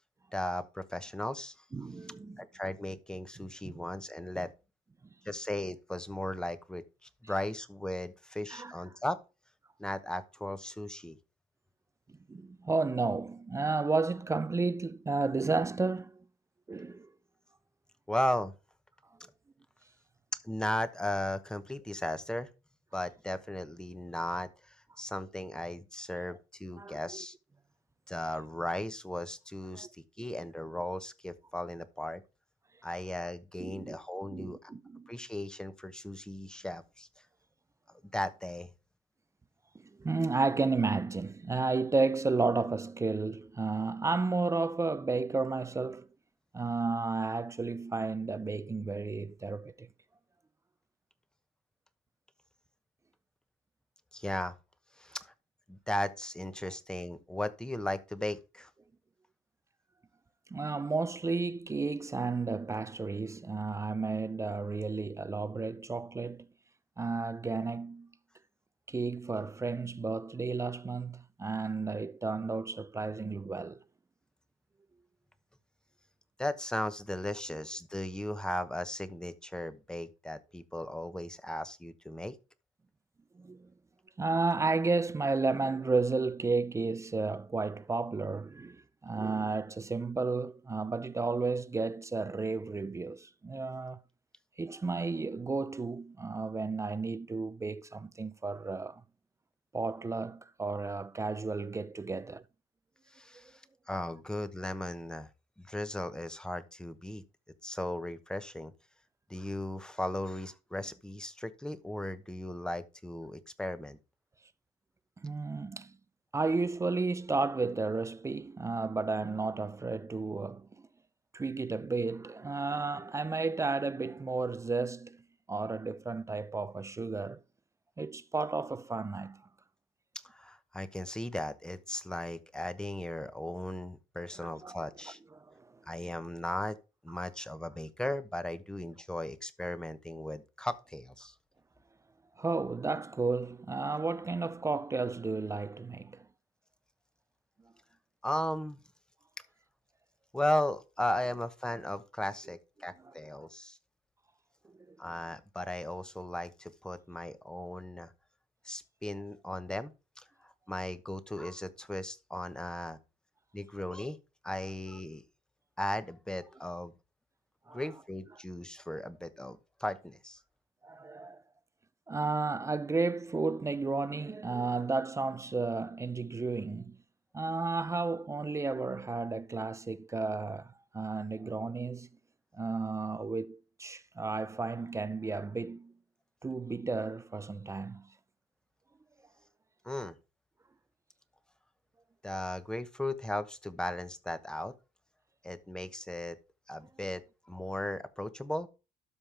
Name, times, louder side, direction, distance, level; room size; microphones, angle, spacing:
voice 1, 0.3-1.5 2.4-4.5 5.2-9.2 9.8-11.2 18.1-18.5 20.3-22.5 22.9-27.3 28.1-29.9 30.2-32.2 32.8-34.7 35.1-37.1 38.1-38.7 54.1-54.6 55.0-55.3 55.7-58.7 76.4-82.3 103.1-103.6 103.9-105.3 105.6-107.2 107.6-108.7 109.3-114.0 130.2-135.2 135.9-136.8 137.0-141.3 148.2-148.8 150.3-153.8 155.0-158.1 158.6-163.0 163.5-164.2 164.4-165.2 165.8-166.9 167.7-170.4 189.8-190.1 192.2-194.7 195.4-196.4 196.7-198.7, left 1 dB, 5° left, 1.0 m, -36 dB
voice 2, 1.7-2.5 3.6-3.8 8.5-8.7 12.3-16.2 16.7-17.1 26.8-27.0 29.7-29.9 30.2-30.3 33.6-34.0 34.3-35.1 39.9-46.1 46.5-49.9 60.5-66.5 67.0-68.1 68.9-73.8 83.4-83.7 84.2-94.0 94.6-99.0 99.7-102.4 115.2-115.9 116.3-120.9 121.3-125.2 125.5-127.4 128.0-129.4 134.6-134.8 135.3-135.5 142.4-146.3 154.6-155.0 167.7-167.8 170.8-171.4 172.1-177.0 177.3-182.1 182.5-185.9 186.4-188.1, right 3 dB, 15° right, 0.5 m, -32 dB
12.5 x 5.4 x 3.4 m
cardioid pair, 110°, 17 cm